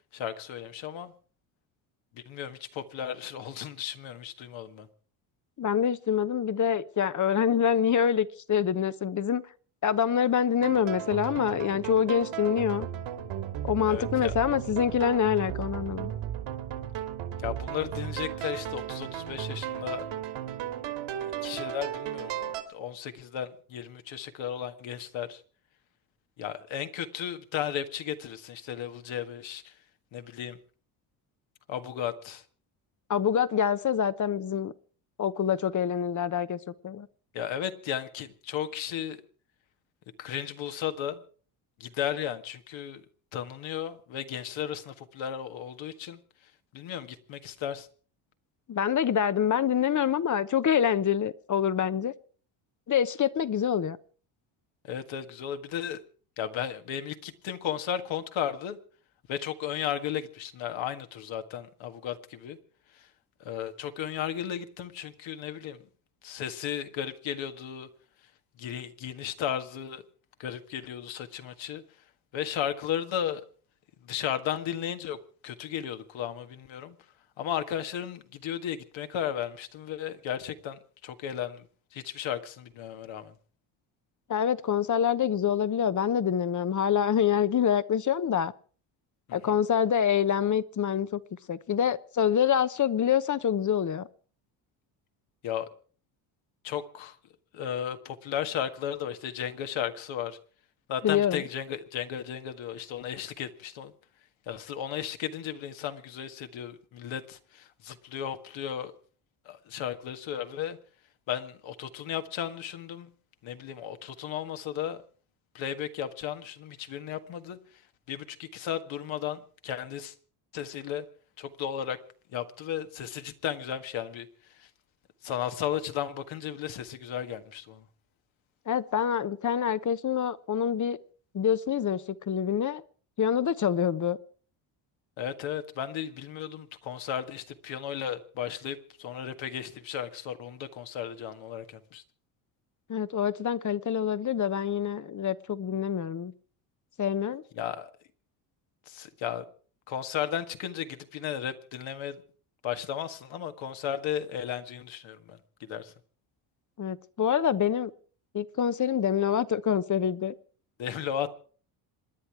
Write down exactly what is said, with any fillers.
şarkı söylemiş ama bilmiyorum, hiç popüler olduğunu düşünmüyorum. Hiç duymadım ben. Ben de hiç duymadım. Bir de yani öğrenciler niye öyle kişileri dinlesin? Bizim adamları ben dinlemiyorum mesela ama yani çoğu genç dinliyor. O mantıklı Evet ya. mesela ama sizinkiler ne alaka onu anlamadım. Ya bunları dinleyecekler işte otuz otuz beş yaşında kişiler, bilmiyorum. on sekizden yirmi üç yaşa kadar olan gençler. Ya en kötü bir tane rapçi getirirsin işte, Level C beş, ne bileyim, Abugat. Abugat gelse zaten bizim okulda çok eğlenirlerdi. Herkes çok sever. Ya evet, yani ki çoğu kişi cringe bulsa da gider yani, çünkü tanınıyor ve gençler arasında popüler ol- olduğu için bilmiyorum, gitmek istersin. Ben de giderdim. Ben dinlemiyorum ama çok eğlenceli olur bence. Bir de eşlik etmek güzel oluyor. Evet evet, güzel olur. Bir de ya ben, benim ilk gittiğim konser Kontkar'dı ve çok ön yargıyla gitmiştim. Yani aynı tür zaten, Abugat gibi. Ee, çok ön yargıyla gittim çünkü ne bileyim, sesi garip geliyordu, giri- giyiniş tarzı garip geliyordu, saçı maçı, ve şarkıları da dışarıdan dinleyince kötü geliyordu kulağıma, bilmiyorum. Ama arkadaşlarım gidiyor diye gitmeye karar vermiştim ve gerçekten çok eğlendim. Hiçbir şarkısını bilmeme rağmen. Ya evet konserlerde güzel olabiliyor. Ben de dinlemiyorum. Hala ön yargıyla yaklaşıyorum da. Hı Ya hı. konserde eğlenme ihtimalim çok yüksek. Bir de sözleri az çok biliyorsan çok güzel oluyor. Ya çok e, popüler şarkıları da var. İşte Cenga şarkısı var. Zaten bir Biliyorum. tek Cenga Cenga Cenga diyor. İşte ona eşlik etmiştim. Ya sırf ona eşlik edince bile insan bir güzel hissediyor. Millet zıplıyor, hopluyor, şarkıları söylüyor ve ben ototune yapacağını düşündüm. Ne bileyim, ototune olmasa da playback yapacağını düşündüm. Hiçbirini yapmadı. Bir buçuk iki saat durmadan kendi sesiyle çok doğal olarak yaptı ve sesi cidden güzelmiş yani. Bir sanatsal açıdan bakınca bile sesi güzel gelmişti bana. Evet ben bir tane arkadaşımla onun bir videosunu izlemiştik klibini. Piyano da çalıyordu. Evet evet, ben de bilmiyordum, konserde işte piyanoyla başlayıp sonra rap'e geçtiği bir şarkısı var. Onu da konserde canlı olarak yapmıştı. Evet o açıdan kaliteli olabilir de ben yine rap çok dinlemiyorum. Sevmiyorum. Ya s- ya konserden çıkınca gidip yine rap dinlemeye başlamazsın ama konserde eğleneceğini düşünüyorum ben, gidersin. Evet bu arada benim ilk konserim Demi Lovato konseriydi. Demi Lovato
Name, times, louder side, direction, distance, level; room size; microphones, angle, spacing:
voice 1, 0.1-1.1 2.1-4.9 13.9-14.3 17.4-20.0 21.2-25.4 26.4-29.7 30.1-30.6 31.7-32.4 37.3-39.2 40.2-41.2 41.8-43.0 43.3-46.2 46.7-47.9 54.8-56.0 56.4-58.8 59.3-62.6 62.9-63.1 63.4-65.8 66.2-67.9 68.6-70.0 70.4-71.8 72.3-73.5 74.0-75.2 75.4-77.0 77.4-81.7 81.9-83.3 89.3-89.6 95.4-95.7 96.6-97.2 97.5-100.4 100.9-103.9 104.5-108.9 109.5-110.8 111.3-113.1 113.4-115.0 115.5-117.6 118.1-120.1 120.5-121.0 121.4-122.0 122.3-124.7 125.2-127.8 135.2-142.0 147.5-147.9 148.9-149.4 149.9-152.2 152.6-155.9 160.8-161.3, left 9 dB, 65° left, 1.8 m, -35 dB
voice 2, 5.6-9.4 9.8-12.9 13.6-16.1 33.1-34.7 35.2-36.6 36.8-37.1 48.7-52.1 52.9-54.0 84.3-88.5 89.3-91.2 91.5-94.1 101.0-101.4 128.7-131.0 131.3-132.8 133.2-134.2 142.9-146.3 147.0-147.4 156.8-157.9 158.3-160.3, left 8 dB, 35° left, 1.0 m, -26 dB
sound 1, 10.6-22.6, right 10 dB, 70° right, 3.0 m, -35 dB
27.0 x 10.5 x 4.7 m
supercardioid pair, 75°, 48 cm